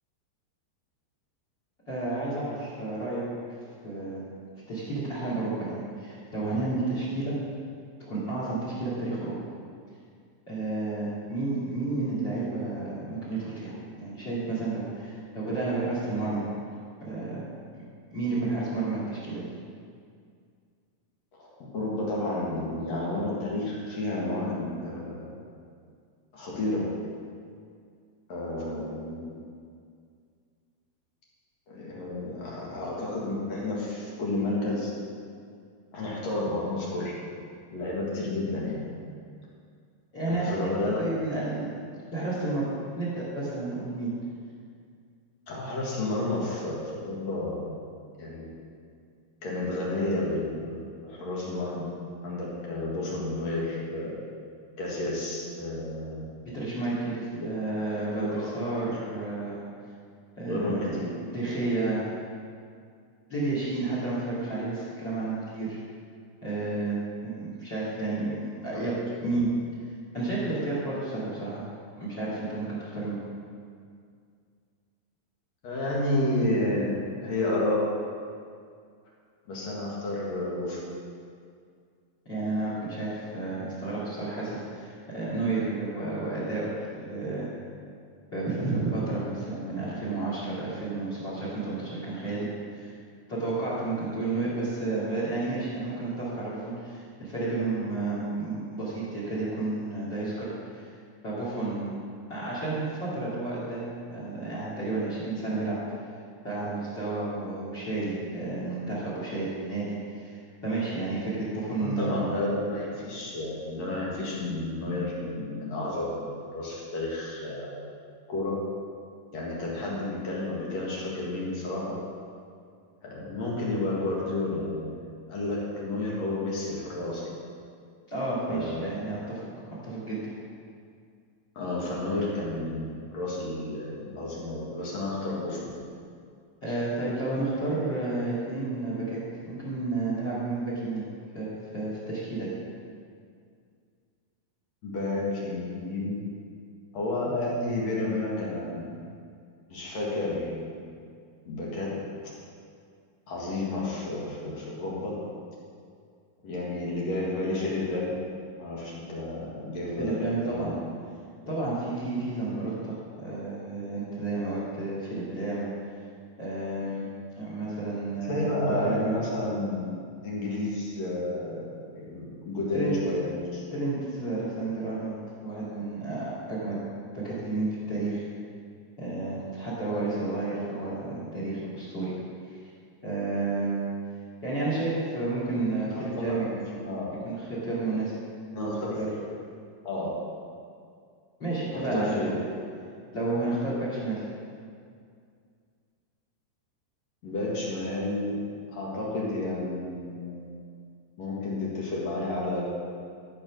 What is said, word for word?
آه عايز أعرف آه، رأيك في في تشكيلة أحلام أوروبا يعني. لو هنعمل تشكيلة تكون أعظم تشكيلة في تاريخ أوروبا، آه مين مين من اللعيبة ممكن يدخل فيها؟ يعني شايف مثلا لو لو بدأنا بحراسة المرمى، آه مين يكون حارس مرمى التشكيلة دي؟ أوروبا طبعا، يعني على مر التاريخ فيها مواهب خطيرة. آم، آه، أعتقد إن إحنا في كل مركز هنحتار وهنذكر لعيبة كتير جدا يعني. يعني في هنبتدي الغالب طيب من أن بحراسة المرمى نبدأ مثلا نقول مين؟ حراس المرمى في في أوروبا يعني كانت غنية بال- بحراس المرمى. عندك بوفون، نوير، كاسياس. آه، بيتر شمايكل، آه فاندر سار، آه غيرهم آه كتير. ديخيا، ليليا شين حتى لو ما اتفرجتش عليه بس الكلام عنه كتير. آه مش عارف يعني. يلا مين؟ انا شايف الاختيار برضو سهل بصراحة. مش عارف انت ممكن تختار مين. يعني آه، هي آراء، بس أنا هختار بوفون. يعني انا مش عارف، آه، استغربت بصراحة. حاسس آه، نوير و- وأداؤه في ال- في في- في الفترة مثلا من ألفين وعشرة ل ألفين وسبعتاشر ألفين وتمنتاشر كان خيالي. تتوقعت ممكن تقول نوير، بس آه، يعني ماشي، احنا ممكن نتفق على بوفون. الفرق بينهم آه، بسيط يكاد يكون لا يذكر. فبوفون عشان الفترة اللي هو قدها، آه، قاعد تقريبا عشرين سنة بيلعب بأعلى مستوى و- وشايل آه، المنتخب وشايل النادي. فماشي يعني فكرة بوفون. طبعا ده ده ما ينفيش ده ما ينفيش ان نوير من من اعظم الحراس في تاريخ كوره. يعني كان حد بيتكلم قبل كده، مش فاكر مين بصراحه، ممكن يبقى جوارديولا يعني. قال لك نوير هو ميسي الحراس يعني. اه ماشي، ف يعني اتفق اتفق جدا. اه فنوير كان من الحراس ال- العظيمه برضه، بس انا هختار بوفون. آه طيب لو هنختار آه اتنين باكات، ممكن آه نلعب مين باك يمين في, في, في التشكيلة دي؟ باك يمين، هو يعني بيني وبينك انا مش فاكر باكات عظيمه في في, في اوروبا. يعني اللي جاي في بالي فيليب لام. معرفش انت جاي في فيليب بالك لام مين طبعا. تاني. طبعا في في في زمبروتا، آه انت زي ما قلت فيليب لام. آم، مثلا تلاقي آه بقى دوناروما. مثلا انجليز آه، جداد ترينت شويه مش. ترينت الكسندر ارنولد، واحد من آه اجمد باكات اليمين في التاريخ. آه حتى وهو لسه صغير فهو تاريخي واسطوري. آم، يعني انا شايف ممكن فيليب اعتقد لام ان يكون احنا يكون اختيار مناسب. نختار يلا فيليب. اه ماشي اتفقنا نختار على فيليب. كده. لو هنختار باك شمال. باك شمال، اعتقد يعني ممكن تتفق معايا على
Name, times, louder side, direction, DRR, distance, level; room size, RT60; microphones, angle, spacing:
voice 1, 1.9-3.2 3.8-4.2 4.7-7.3 8.1-9.4 10.5-13.7 14.0-16.4 17.0-17.4 18.1-19.4 40.1-41.7 42.1-42.7 42.9-44.1 56.4-59.6 60.4-61.1 61.3-62.1 63.3-65.8 66.4-69.0 69.2-69.5 70.1-71.6 72.0-73.2 82.2-87.5 88.3-92.9 93.3-100.5 100.8-100.9 101.2-101.9 102.3-105.8 106.4-112.2 128.1-129.4 129.8-130.2 136.6-139.2 139.5-141.0 141.3-142.5 160.0-160.7 161.4-165.7 166.4-167.1 167.4-169.1 172.7-172.9 173.7-176.8 177.1-178.2 179.0-182.1 183.0-183.8 184.4-186.6 187.2-188.1 188.5-189.1 191.4-192.4 193.1-194.2, right 2 dB, 30° left, -7 dB, 2.9 m, -31 dB
voice 2, 21.3-25.3 26.3-26.9 28.3-29.3 31.7-34.9 35.9-37.1 37.7-38.9 40.3-41.0 45.5-47.7 48.2-48.5 49.4-51.9 52.2-54.2 54.8-56.3 57.4-57.7 58.2-58.6 60.4-61.2 68.7-68.9 69.1-69.2 75.6-77.8 79.5-80.8 111.8-117.7 118.3-118.6 119.3-121.9 123.0-125.0 125.3-127.2 128.5-128.9 131.6-135.7 136.7-136.8 144.8-146.2 146.9-148.9 149.7-150.7 151.4-152.0 153.3-155.2 156.4-158.1 158.6-160.2 160.4-160.8 168.3-170.0 170.2-173.6 185.9-187.2 188.5-189.3 189.8-190.1 191.7-192.4 197.2-198.4 198.7-200.5 201.2-202.6, left 2 dB, 50° left, -5 dB, 2.5 m, -31 dB
13.5 x 6.1 x 6.3 m, 2.2 s
omnidirectional pair, 4.8 m